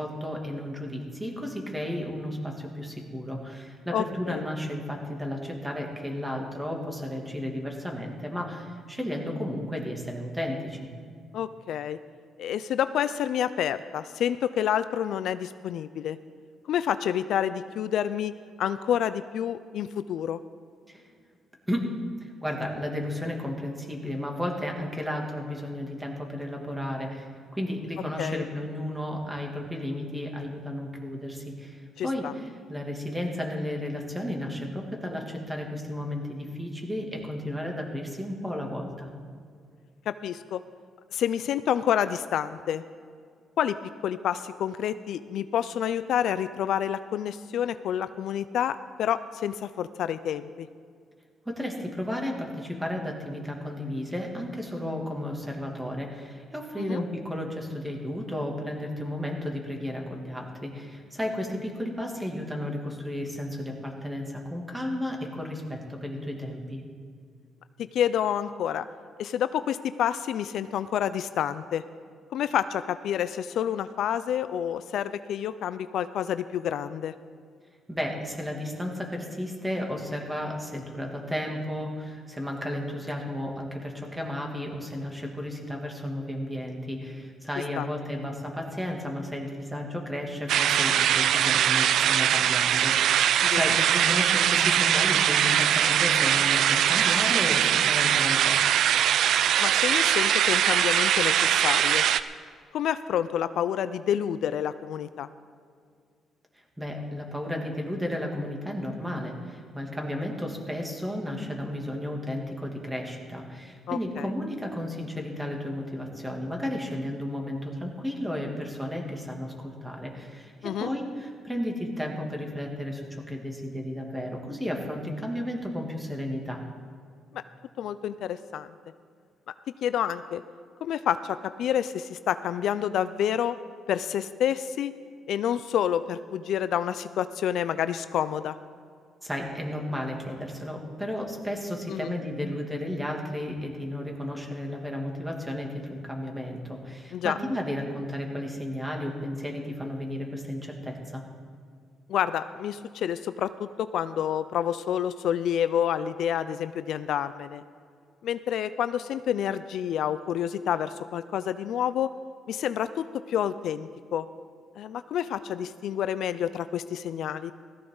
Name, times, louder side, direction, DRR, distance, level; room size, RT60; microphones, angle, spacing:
voice 1, 0.0-10.9 20.9-21.1 21.7-21.8 22.2-39.1 51.5-66.8 77.9-98.6 106.8-126.6 139.2-151.2, left 1 dB, 10° right, 1 dB, 2.5 m, -33 dB
voice 2, 3.9-4.4 11.3-12.0 12.4-16.2 16.7-18.3 18.6-20.4 28.2-28.4 32.0-32.3 40.1-40.6 41.1-42.8 43.6-43.8 44.0-50.7 56.8-57.0 67.9-68.8 69.2-71.8 72.3-77.1 87.8-87.9 93.4-93.6 99.6-102.0 102.7-105.3 113.9-114.3 120.6-120.9 127.3-127.4 127.8-128.7 129.8-130.4 130.8-133.6 133.9-134.9 135.3-138.6 141.9-142.1 147.1-147.4 152.1-157.6 158.2-162.1 162.5-164.3 164.8-167.5, left 9 dB, 75° left, 13 dB, 0.4 m, -28 dB
sound 1, 90.5-102.2, right 10 dB, 75° right, 0.4 m, -22 dB
16.5 x 14.0 x 3.9 m, 2.2 s
cardioid pair, 90°, 0 cm